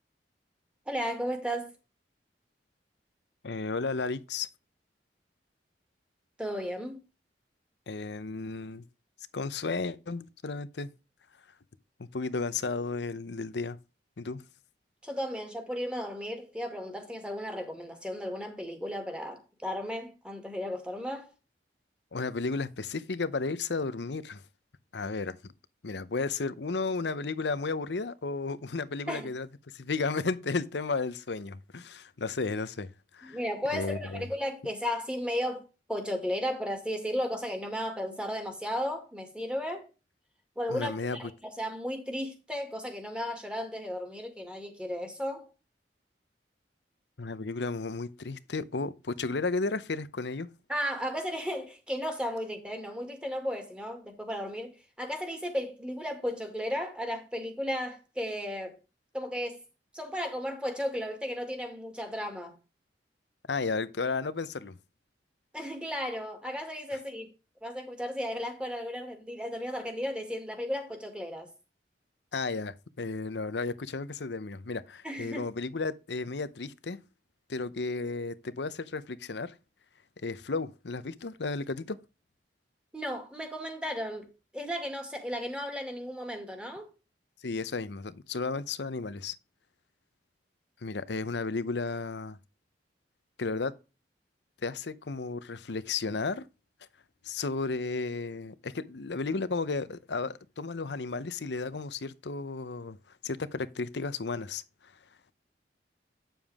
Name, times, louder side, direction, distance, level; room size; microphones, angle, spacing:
voice 1, 0.9-1.7 6.4-7.0 15.0-21.3 29.1-29.3 33.2-39.9 40.6-45.5 50.7-58.8 59.1-59.6 59.9-62.6 65.5-67.3 67.6-71.5 75.0-75.5 82.9-84.3 84.5-86.9, equal, 5° right, 2.2 m, -34 dB
voice 2, 3.4-4.5 7.9-8.8 9.3-10.9 12.0-13.8 14.2-14.4 22.1-24.4 24.9-25.5 25.8-33.4 33.7-34.2 40.7-41.2 47.2-50.5 63.5-64.8 72.3-77.0 77.5-79.5 80.2-82.0 87.4-89.3 90.8-92.4 93.4-93.7 94.6-96.5 97.2-103.0 103.2-104.6, left 4 dB, 80° left, 0.7 m, -33 dB
9.1 x 7.1 x 3.6 m
head